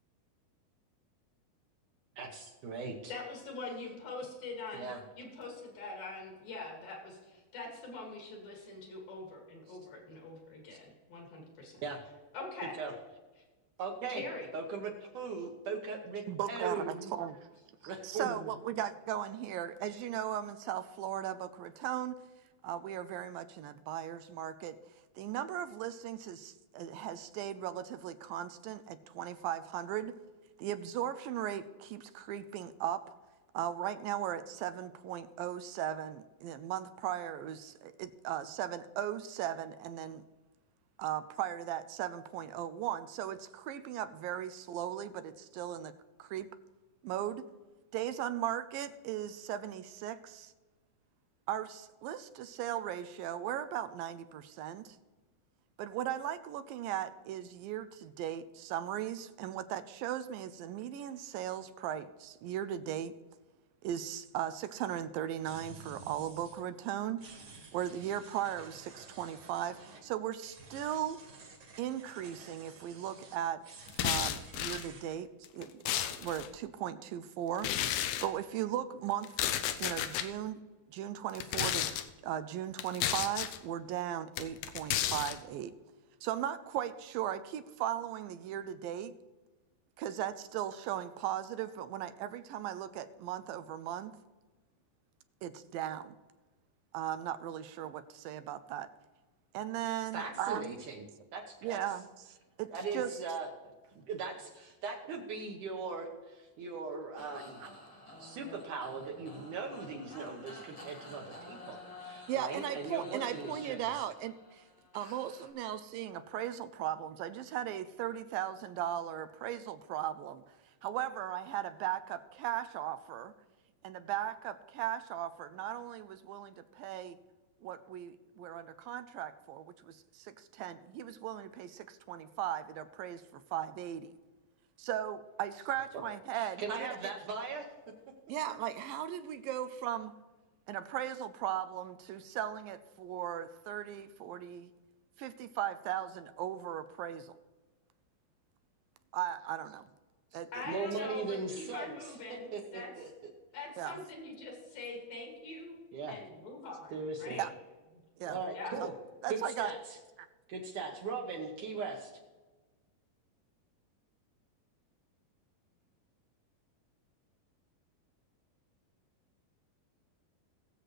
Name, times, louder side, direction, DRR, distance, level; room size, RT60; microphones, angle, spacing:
voice 1, 2.2-3.1 4.7-5.0 9.7-9.8 11.8-12.0 12.8-12.9 13.8-14.2 14.5-17.1 17.9-18.5 100.1-101.0 101.3-101.8 102.7-103.5 104.0-107.6 108.2-114.0 136.3-137.7 150.3-150.4 150.7-153.1 155.9-156.2 156.9-157.4 158.2-158.9 159.3-160.0 160.5-162.1, right 4 dB, 65° right, 0 dB, 2.4 m, -39 dB
voice 2, 3.1-7.2 7.5-11.8 12.3-12.8 14.1-14.5 150.5-152.9 153.5-155.8 156.1-156.9 157.2-157.5 158.5-158.7, left 3 dB, 70° left, 0 dB, 4.0 m, -43 dB
voice 3, 16.3-17.4 18.0-22.2 22.6-24.8 25.2-30.2 30.6-33.1 33.5-40.2 41.0-45.9 46.2-46.5 47.0-47.5 47.9-50.5 51.5-55.0 55.8-63.1 63.8-67.2 67.7-71.2 71.8-73.6 74.0-75.3 75.5-77.7 78.2-79.4 79.8-80.6 80.9-81.9 82.2-85.7 86.2-89.1 90.0-94.2 95.4-96.2 96.9-98.9 99.5-100.7 101.6-102.1 102.6-103.1 107.3-107.7 112.3-114.6 114.9-120.4 120.8-123.3 123.8-127.2 127.6-134.1 134.8-136.9 138.3-140.1 140.7-144.7 145.2-147.4 149.1-149.8 150.3-150.5 153.8-154.0 157.3-157.5 158.2-158.4 158.8-158.9 159.2-159.7, right 11 dB, 80° right, 12 dB, 2.2 m, -37 dB
sound 1, 65.4-66.6 67.2-70.1 70.3-75.2, right 3 dB, 45° right, 2.1 m, -53 dB
sound 2, 73.9-74.8 75.4-76.5 77.6-78.3 79.2-80.3 81.3-82.0 82.8-83.6 84.4-85.4, left 11 dB, 85° left, 2.6 m, -33 dB
FX A a a a singing computer, 107.2-115.5, left 2 dB, 45° left, 0.4 m, -51 dB
21.0 x 7.6 x 3.2 m, 1.2 s
omnidirectional pair, 4.3 m